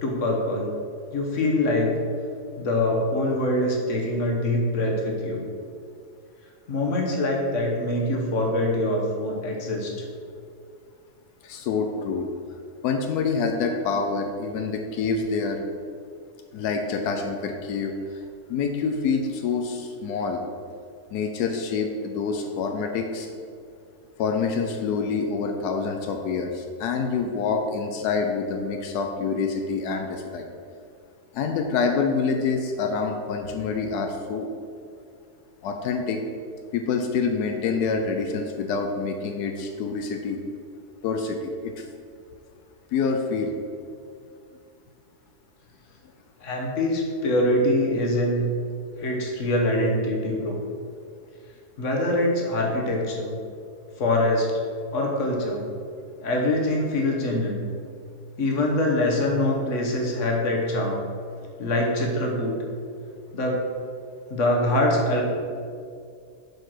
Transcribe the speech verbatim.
to purple, you feel like the whole world is taking a deep breath with you. Moments like that make you forget your phone exists. So true. Panchmadi has that power, even the caves there, like Jatashankar cave, make you feel so small. Nature shaped those formatics formations slowly over thousands of years, and you walk inside with a mix of curiosity and respect. And the tribal villages around Panchmari are so authentic. People still maintain their traditions without making it touricity. Touricity. It's pure feel. M P's purity is in its real identity, bro. Whether it's architecture, forest, or culture, everything feels genuine. Even the lesser known places have that charm, like Chitrakoot. The, the Ghats al-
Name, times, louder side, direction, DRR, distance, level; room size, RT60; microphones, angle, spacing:
voice 1, 0.0-0.7 1.1-1.9 2.6-5.4 6.7-10.0 46.4-48.4 49.0-50.6 51.8-53.4 54.0-54.5 54.9-55.6 56.2-57.6 58.4-61.0 61.6-62.6 63.3-63.6 64.3-65.2, left 1 dB, 55° left, 0 dB, 1.6 m, -24 dB
voice 2, 11.4-12.3 12.8-15.6 16.5-18.2 18.5-20.4 21.1-23.3 24.2-30.4 31.3-34.5 35.6-36.2 36.7-40.4 41.0-41.9 42.9-43.5, left 5 dB, 85° left, 4 dB, 1.2 m, -26 dB
7.6 x 4.7 x 6.2 m, 2.3 s
omnidirectional pair, 1.6 m